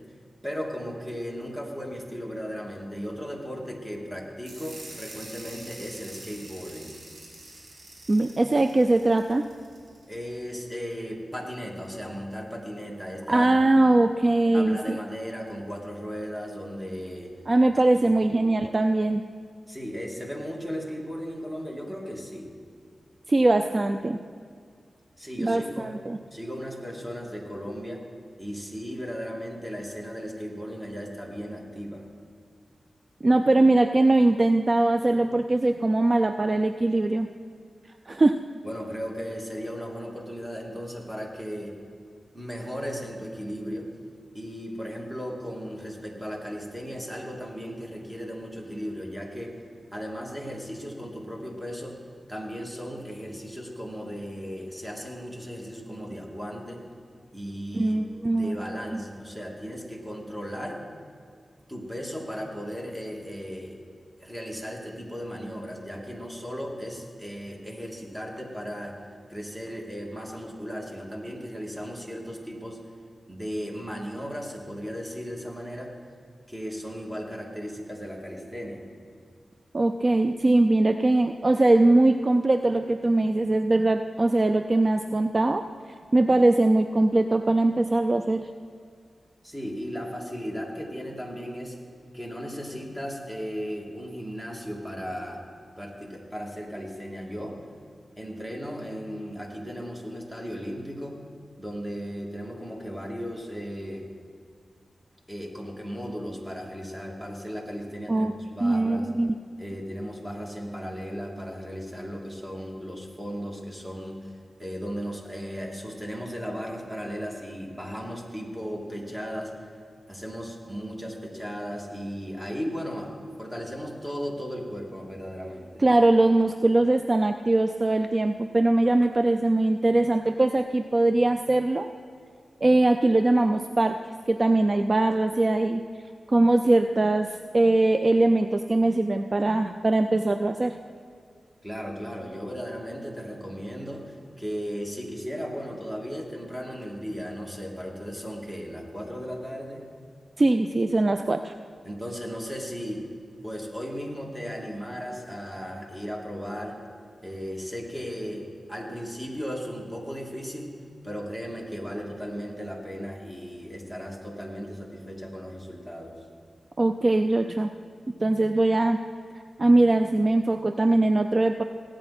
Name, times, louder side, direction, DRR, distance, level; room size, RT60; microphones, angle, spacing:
voice 1, 0.4-7.0 10.1-13.6 14.5-17.3 18.0-18.8 19.7-22.5 25.2-25.9 26.3-28.0 28.4-32.1 38.6-41.7 42.3-43.9 44.3-49.6 49.9-52.0 52.3-56.8 57.3-58.0 58.3-60.8 61.7-63.8 64.2-69.0 69.3-72.8 73.3-75.9 76.5-78.8 89.4-91.8 92.1-95.5 95.8-97.6 98.2-101.2 101.6-104.1 105.3-109.1 109.6-114.3 114.6-119.5 120.1-125.8 141.6-149.9 151.8-153.0 153.4-156.8 157.2-166.2, equal, 15° right, -1 dB, 2.7 m, -36 dB
sound 1, 4.4-10.2, right 2 dB, 80° right, 3.0 m, -46 dB
voice 2, 8.1-9.4 13.3-15.0 17.5-19.2 23.3-24.2 25.4-26.2 33.2-37.3 38.1-38.3 57.7-58.6 58.9-59.0 79.7-85.6 86.1-88.4 108.1-108.3 108.6-109.3 125.8-131.9 132.6-134.0 134.3-135.8 136.3-140.8 150.4-151.5 166.8-167.7 168.2-169.0 169.6-171.6, right 2 dB, 45° right, 8 dB, 0.5 m, -21 dB
18.0 x 8.9 x 4.4 m, 2.1 s
cardioid pair, 45°, 0 cm